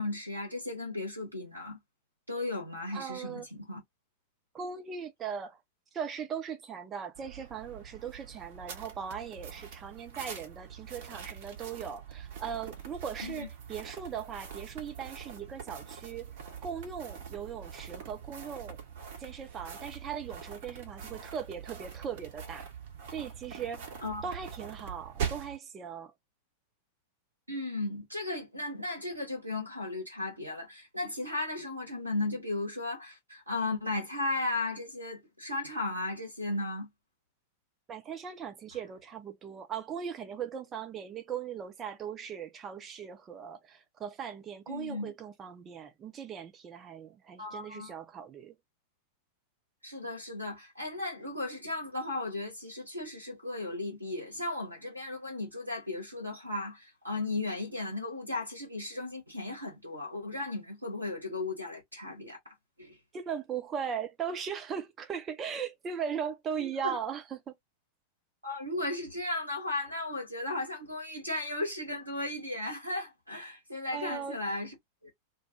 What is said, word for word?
泳池呀，这些跟别墅比呢，都有吗？还是什么呃，情况？公寓的设施都是全的，健身房、游泳池都是全的，然后保安也是常年在人的，停车场什么的都有。呃，如果是别墅的话，别墅一般是一个小区共用游泳池和共用健身房，但是它的泳池和健身房就会特别特别特别的大，所以其实都还挺好，都还行。嗯，这个那那这个就不用考虑差别了。那其他的生活成本呢？就比如说，呃，买菜啊，这些商场啊，这些呢？买菜商场其实也都差不多啊，公寓肯定会更方便，因为公寓楼下都是超市和和饭店，公寓会嗯，更方便。你这点提的还还是真的是需要考虑。是的，是的。哎，那如果是这样子的话，我觉得其实确实是各有利弊。像我们这边，如果你住在别墅的话，呃，你远一点的那个物价其实比市中心便宜很多。我不知道你们会不会有这个物价的差别啊？基本不会，都是很贵，基本上都一样。哦，如果是这样的话，那我觉得好像公寓占优势更多一点。现在看起哎呦，来是。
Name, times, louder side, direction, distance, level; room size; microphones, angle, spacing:
voice 1, 0.0-1.8 2.3-3.8 13.2-13.5 24.0-24.3 27.5-36.9 44.7-45.1 47.4-47.9 49.8-63.0 66.6-67.0 68.4-74.7 75.0-75.1, left 2 dB, 85° right, 0.9 m, -35 dB
voice 2, 2.9-3.5 4.5-5.6 5.9-16.3 16.6-18.8 19.2-22.7 23.1-23.9 24.2-26.1 37.9-48.5 63.1-67.5 73.9-74.4, right 7 dB, 25° right, 0.7 m, -39 dB
sound 1, 7.1-25.6, right 7 dB, 50° right, 0.9 m, -43 dB
2.3 x 2.2 x 2.9 m
figure-of-eight pair, 90°, 0 cm